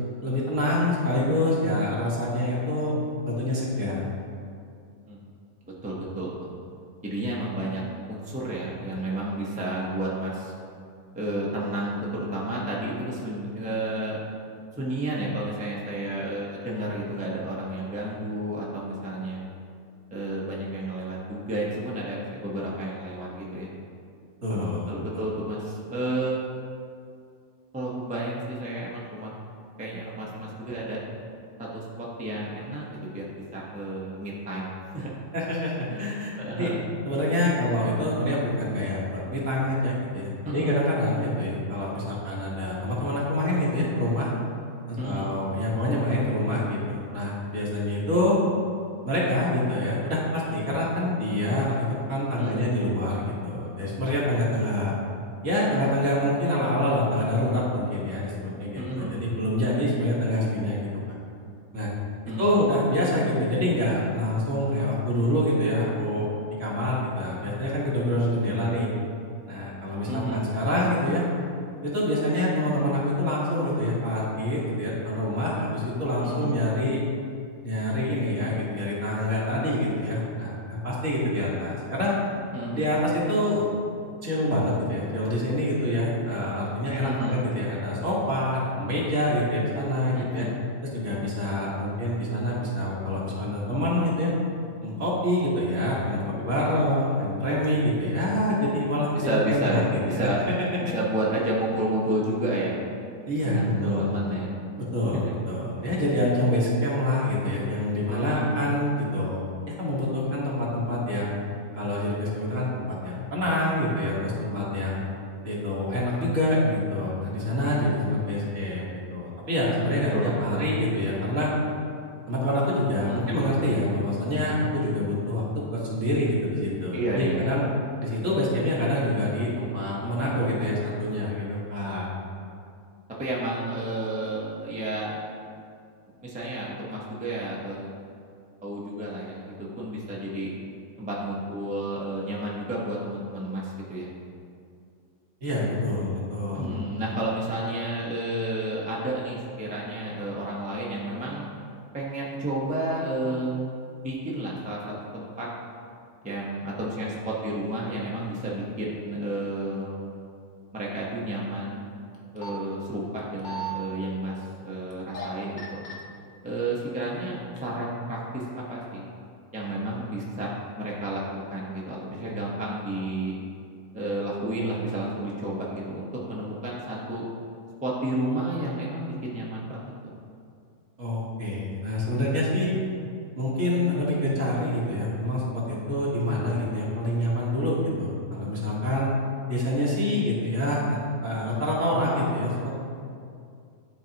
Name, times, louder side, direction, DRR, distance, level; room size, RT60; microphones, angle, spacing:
voice 1, 0.2-2.9 3.3-4.0 24.4-25.2 35.3-36.7 37.1-44.3 44.9-48.4 49.0-54.9 55.4-60.9 61.7-61.9 62.4-66.3 66.6-68.9 69.5-71.2 71.8-77.0 77.6-82.1 82.8-83.7 84.2-90.5 90.9-94.3 94.8-100.3 103.3-104.1 104.7-111.4 111.7-115.0 115.4-121.5 122.3-127.6 128.0-132.1 145.4-146.6 181.0-182.7 183.4-189.1 189.5-192.7, left 1 dB, 60° right, -6 dB, 1.8 m, -26 dB
voice 2, 5.6-6.5 7.0-7.8 8.1-10.5 11.1-14.2 14.7-19.4 20.1-23.7 24.5-26.4 27.7-29.3 29.8-31.0 31.6-31.8 32.2-33.2 33.5-35.1 35.9-36.8 40.4-40.8 45.0-45.3 52.4-52.7 58.7-59.2 62.3-62.6 70.1-70.4 76.2-76.5 82.5-82.8 87.0-87.4 90.1-90.5 99.1-100.4 100.8-102.8 103.4-104.5 105.1-105.3 108.1-108.5 120.1-120.6 123.0-123.4 126.9-127.6 133.2-135.2 136.2-137.9 138.6-140.5 141.0-144.1 146.5-151.5 151.9-153.7 154.0-155.5 156.2-160.1 160.7-161.9 162.3-165.8 166.4-169.1 169.5-170.5 170.8-171.2 171.5-173.3 173.9-177.2 177.8-179.9, right 1 dB, 5° right, -5 dB, 0.8 m, -31 dB
sound 1, 162.1-162.5 163.2-163.7 164.9-165.3 165.6-165.9 166.7-167.2 167.6-167.7, right 3 dB, 40° left, 0.8 m, -35 dB
11.0 x 3.9 x 2.9 m, 2.3 s
omnidirectional pair, 1.5 m